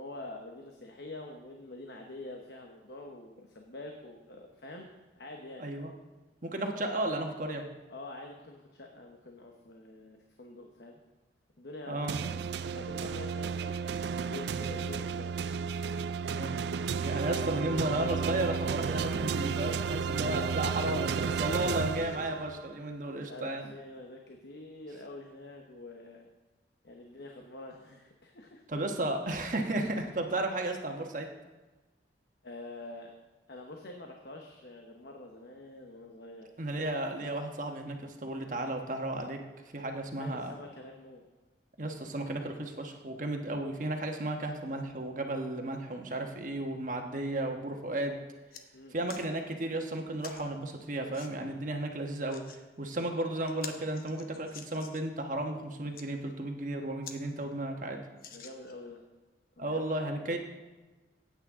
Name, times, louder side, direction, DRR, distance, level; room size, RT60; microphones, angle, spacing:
voice 1, 0.0-4.9 5.2-5.7 7.9-11.0 11.6-12.4 12.7-15.3 20.0-20.3 23.3-26.3 26.8-28.6 32.4-33.1 33.5-36.8 40.2-41.2 48.7-48.9 58.3-59.0 59.6-60.4, left 2 dB, 75° left, 2 dB, 1.1 m, -46 dB
voice 2, 5.6-5.9 6.4-7.6 11.9-12.2 16.3-16.6 16.9-23.7 28.7-31.3 36.6-39.4 39.7-40.5 41.8-48.2 48.9-52.4 52.8-58.0 59.6-60.4, right 1 dB, 45° right, 3 dB, 1.2 m, -34 dB
sound 1, 12.1-22.7, right 6 dB, 75° right, 0.3 m, -33 dB
sound 2, 48.5-48.6 49.1-49.3 50.2-50.4 51.1-51.3 52.1-52.6 53.1-53.2 53.5-55.1 55.7-56.1 56.6-56.7 57.0-57.2 57.5-57.6 58.2-58.9 59.5-59.6, left 6 dB, 55° left, 0.9 m, -47 dB
15.5 x 8.8 x 3.7 m, 1.2 s
head